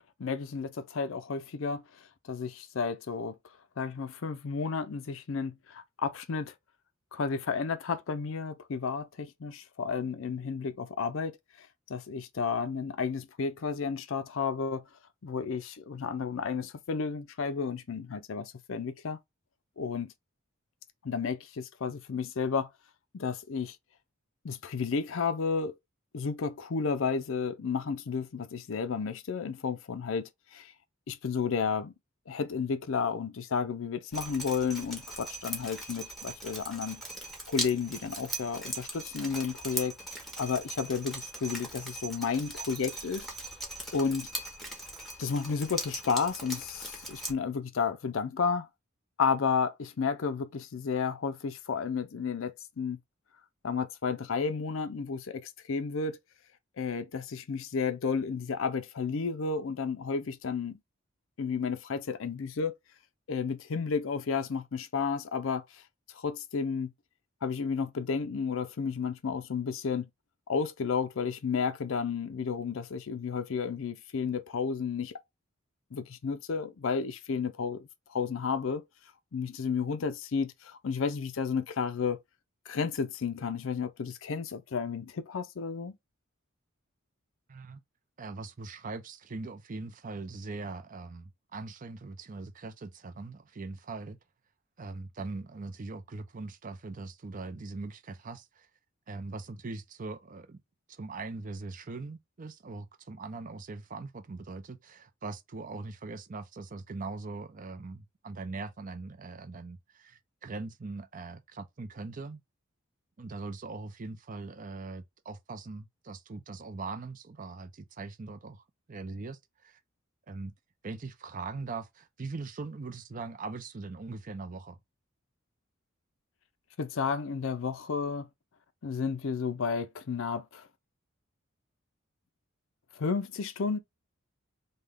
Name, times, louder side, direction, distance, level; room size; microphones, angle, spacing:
voice 1, 0.2-1.8 2.3-3.3 3.8-6.5 7.1-14.8 15.2-19.2 19.8-20.1 21.0-22.7 23.1-23.8 24.4-25.8 26.1-30.7 31.1-31.9 32.3-37.0 37.5-39.9 40.4-43.3 43.9-44.3 45.2-48.7 49.2-53.0 53.6-56.2 56.8-60.8 61.4-62.7 63.3-65.6 66.1-66.9 67.4-70.1 70.5-75.1 75.9-78.8 79.3-82.2 82.7-85.9 126.8-128.3 128.8-130.7 133.0-133.8, left 5 dB, 70° left, 0.5 m, -32 dB
Drip, 34.1-47.3, right 1 dB, ahead, 1.2 m, -40 dB
voice 2, 87.5-87.8 88.2-94.2 94.8-98.5 99.1-100.6 100.9-112.4 113.2-118.6 118.9-119.4 119.6-119.8 120.3-120.5 120.8-124.8, right 3 dB, 40° right, 0.5 m, -41 dB
5.4 x 2.2 x 3.4 m
head